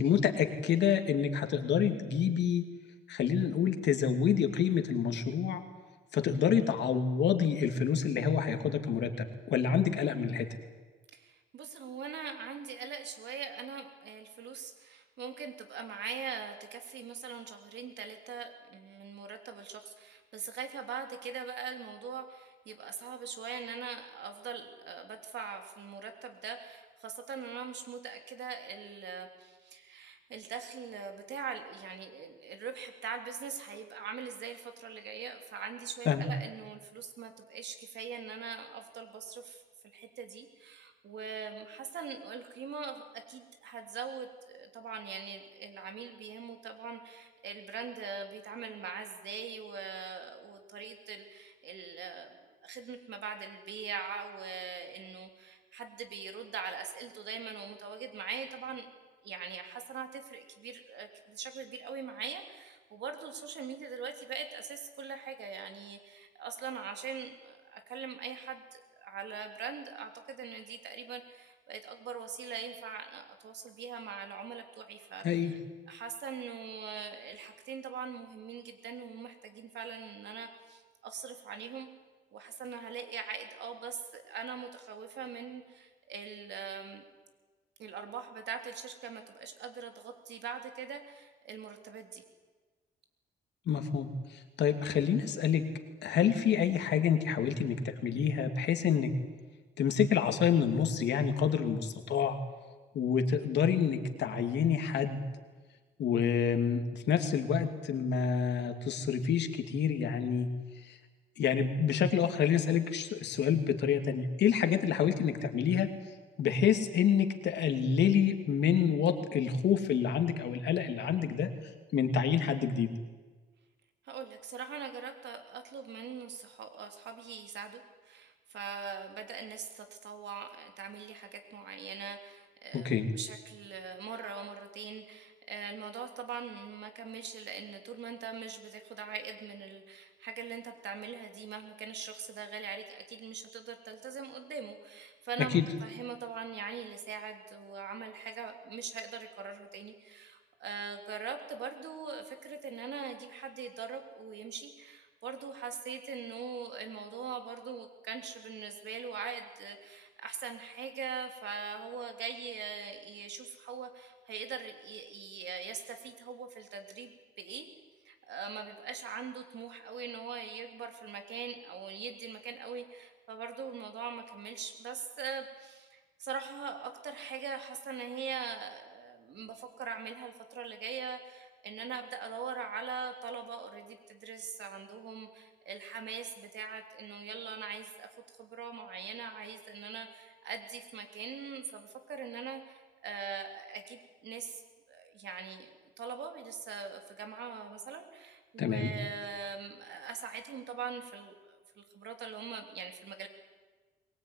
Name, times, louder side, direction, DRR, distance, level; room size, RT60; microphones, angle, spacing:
voice 1, 0.0-2.6 3.1-5.6 6.1-10.5 36.1-36.3 75.2-75.5 93.7-94.1 94.6-95.6 96.0-99.1 99.8-102.4 102.9-105.2 106.0-110.5 110.9-111.0 111.4-115.9 116.4-121.5 121.9-122.9 132.7-133.1 145.5-145.6 198.6-198.9, left 7 dB, 75° left, 6 dB, 2.6 m, -28 dB
voice 2, 11.1-39.6 39.9-58.9 59.2-75.6 75.9-81.9 82.3-87.0 87.8-92.2 124.0-167.7 168.0-188.1 188.4-194.6 194.9-203.3, right 6 dB, 75° right, 6 dB, 3.2 m, -42 dB
22.0 x 18.5 x 9.7 m, 1.3 s
cardioid pair, 95°, 18 cm